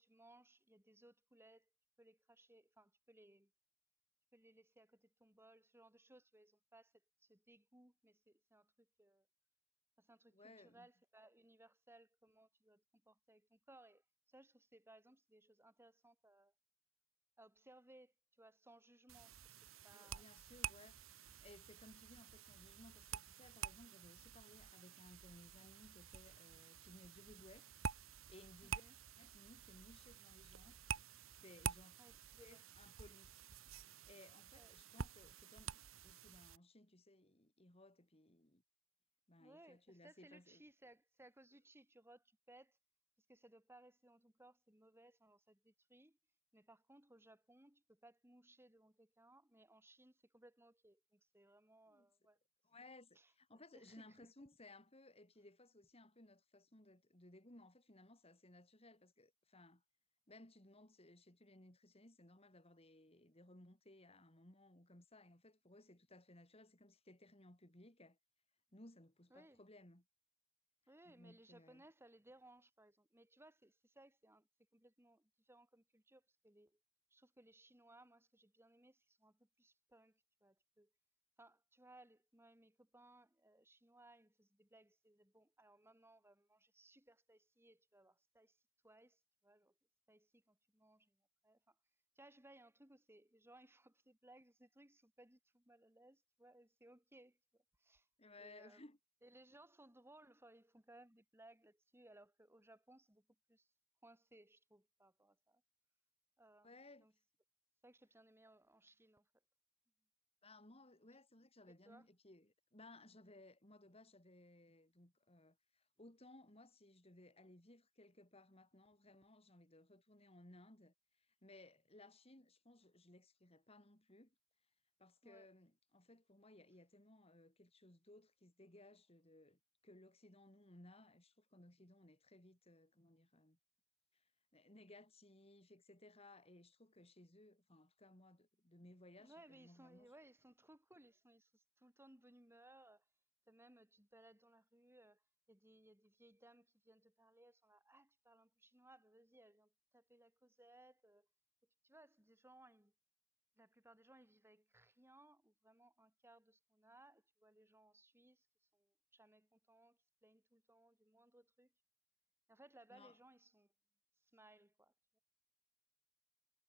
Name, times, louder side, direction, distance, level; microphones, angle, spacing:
voice 1, 0.0-1.7 2.0-3.5 4.3-6.9 7.2-9.3 10.0-16.5 17.4-20.2 28.6-28.9 32.0-32.6 34.5-34.7 39.4-42.8 43.3-46.2 46.5-52.4 53.1-54.3 69.3-69.6 70.9-76.8 77.1-80.9 81.4-88.6 88.8-89.7 90.1-91.8 92.1-98.1 98.4-98.9 99.2-103.7 104.0-105.6 106.4-106.7 107.0-107.1 107.8-109.3 111.6-112.1 125.2-125.5 139.2-143.0 143.5-145.2 145.5-151.3 151.8-152.9 153.6-158.5 158.7-161.7 162.5-163.7 164.2-165.2, right 1 dB, 10° right, 2.9 m, -65 dB
voice 2, 10.3-10.9 19.9-27.7 27.9-28.0 28.3-28.9 29.2-30.8 31.3-32.0 32.4-33.3 33.9-38.6 39.3-40.6 51.9-52.1 52.6-59.8 60.3-68.2 68.7-70.0 71.1-71.8 98.2-99.0 106.6-107.1 110.4-124.3 125.0-133.6 134.1-140.1 162.9-163.2, left 2 dB, 30° left, 3.9 m, -62 dB
sound 1, 19.1-36.6, right 7 dB, 85° right, 1.0 m, -50 dB
head